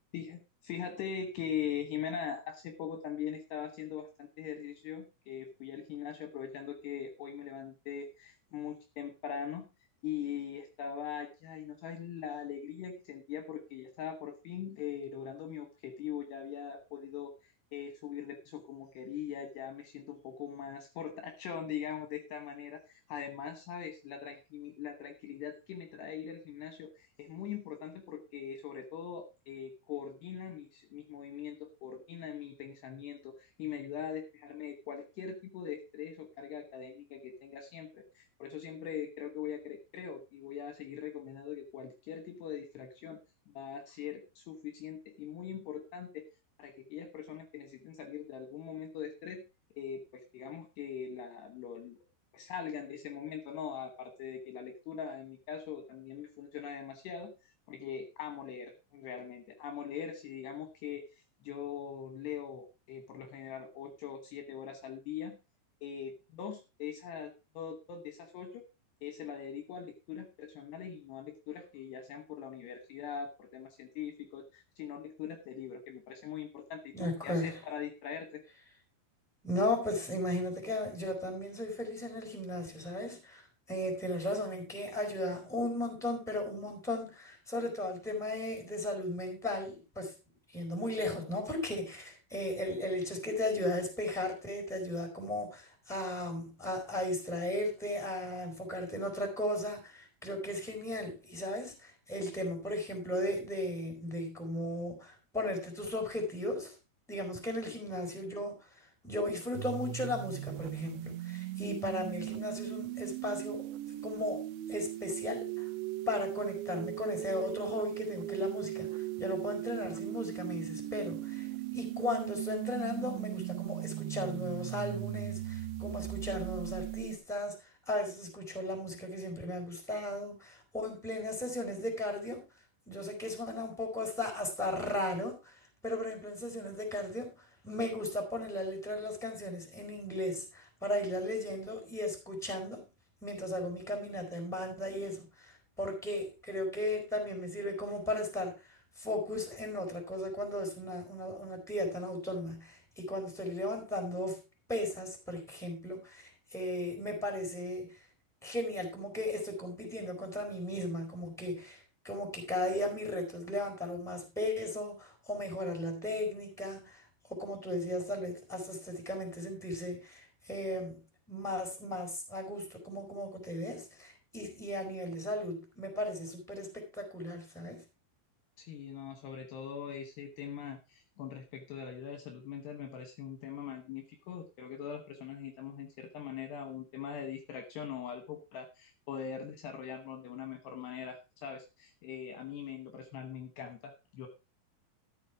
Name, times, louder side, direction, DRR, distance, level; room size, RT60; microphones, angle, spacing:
voice 1, 0.1-9.7 10.0-43.2 43.5-46.2 46.6-49.4 49.7-52.0 52.3-57.3 57.7-65.4 65.8-68.6 69.0-78.4 178.6-194.3, left 8 dB, 70° left, 6 dB, 3.0 m, -42 dB
voice 2, 76.9-77.5 79.4-90.1 90.5-106.7 107.1-115.7 116.1-132.4 132.9-142.9 143.2-154.4 154.7-158.0 158.4-171.0 171.3-177.8, left 1 dB, ahead, 4 dB, 3.8 m, -36 dB
sound 1, 109.5-127.2, right 15 dB, 80° right, 2.9 m, -38 dB
13.5 x 7.6 x 4.7 m, 0.29 s
omnidirectional pair, 5.5 m